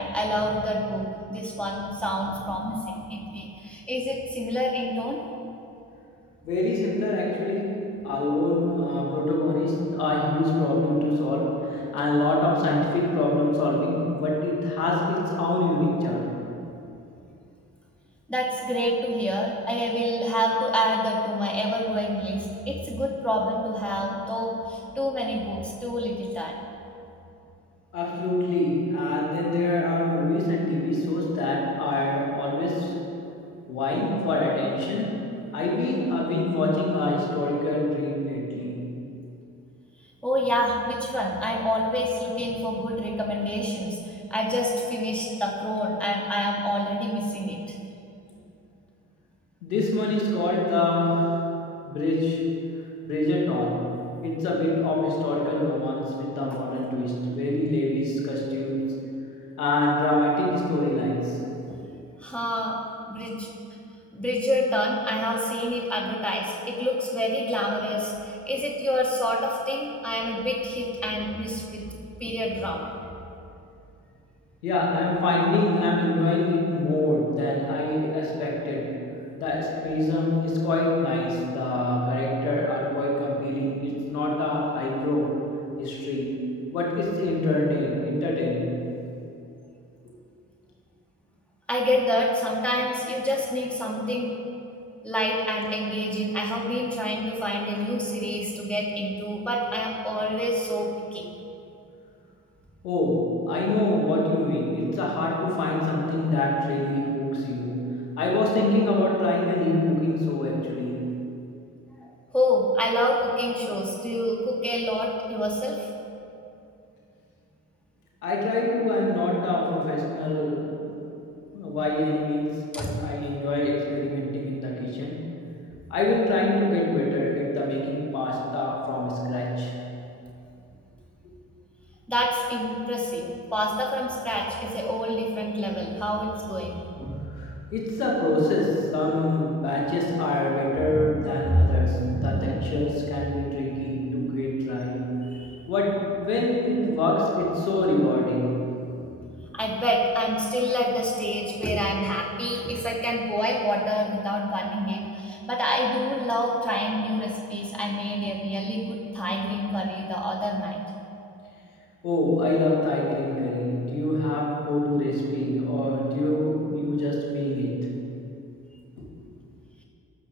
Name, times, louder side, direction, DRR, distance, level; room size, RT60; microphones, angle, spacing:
voice 1, 0.0-5.2 18.3-26.5 40.2-47.7 62.2-62.8 63.1-63.5 64.1-71.8 72.2-72.9 91.7-94.3 95.0-101.3 112.3-115.9 122.7-122.9 132.1-137.2 140.9-141.7 142.1-142.6 145.3-145.6 149.5-160.8, equal, 5° left, -3 dB, 3.4 m, -27 dB
voice 2, 6.4-16.4 27.9-33.0 33.7-35.2 35.5-38.9 49.6-51.5 51.8-52.5 53.0-58.9 59.6-61.4 74.6-79.1 79.3-85.4 85.8-88.8 102.8-111.1 118.2-121.0 121.5-125.3 125.9-129.7 137.2-145.3 145.7-148.7 162.0-168.0 169.0-169.1, left 1 dB, 80° left, -2 dB, 2.4 m, -25 dB
23.5 x 13.0 x 4.0 m, 2.7 s
figure-of-eight pair, 40°, 43 cm